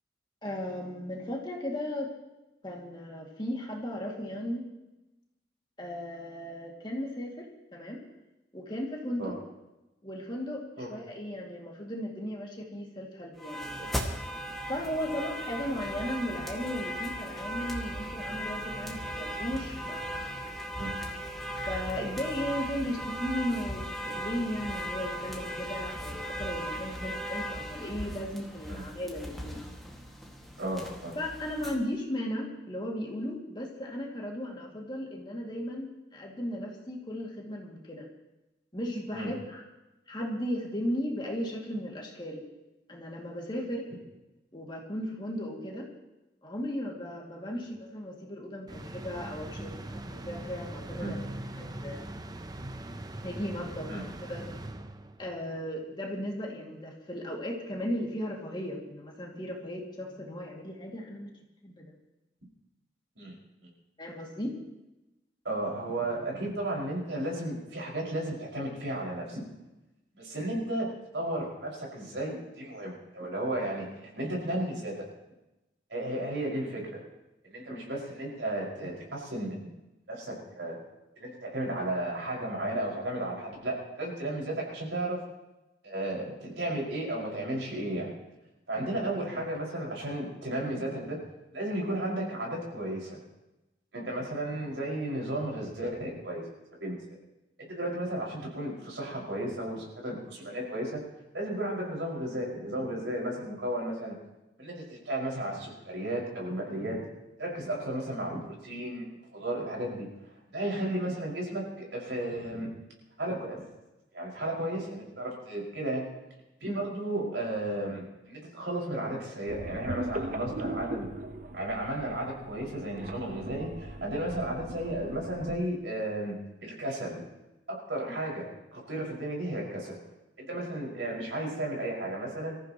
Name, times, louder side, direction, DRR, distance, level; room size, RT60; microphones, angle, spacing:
voice 1, 0.4-2.1 2.6-4.6 5.8-8.0 8.5-9.4 10.0-13.9 14.7-20.4 21.7-29.7 31.2-38.1 38.7-39.6 40.1-42.5 42.9-43.8 44.5-45.9 46.4-51.2 51.6-52.1 53.2-54.4 55.2-61.3 61.6-62.0 64.0-64.6 116.7-116.8, equal, 25° left, -1 dB, 2.4 m, -36 dB
sound 1, 13.4-31.7, equal, ahead, 2.0 m, -37 dB
voice 2, 30.6-31.1 39.1-39.3 47.5-47.6 51.0-51.1 53.9-54.0 63.2-63.3 65.4-69.4 70.2-75.0 75.9-77.0 77.4-79.7 80.1-80.8 81.2-85.2 85.8-88.1 88.7-91.2 91.5-93.2 93.9-96.5 96.8-97.0 97.6-101.0 101.3-104.1 104.6-107.0 107.4-110.1 110.5-112.7 113.2-113.6 114.1-116.1 116.6-121.1 121.5-126.3 126.6-127.2 127.7-128.5 128.7-130.0 130.4-132.6, right 1 dB, 80° right, -2 dB, 5.6 m, -34 dB
sound 2, 48.7-55.4, right 1 dB, 20° right, 0.7 m, -41 dB
sound 3, 119.5-125.6, right 1 dB, 50° right, 0.9 m, -39 dB
25.0 x 14.5 x 3.0 m, 1.0 s
head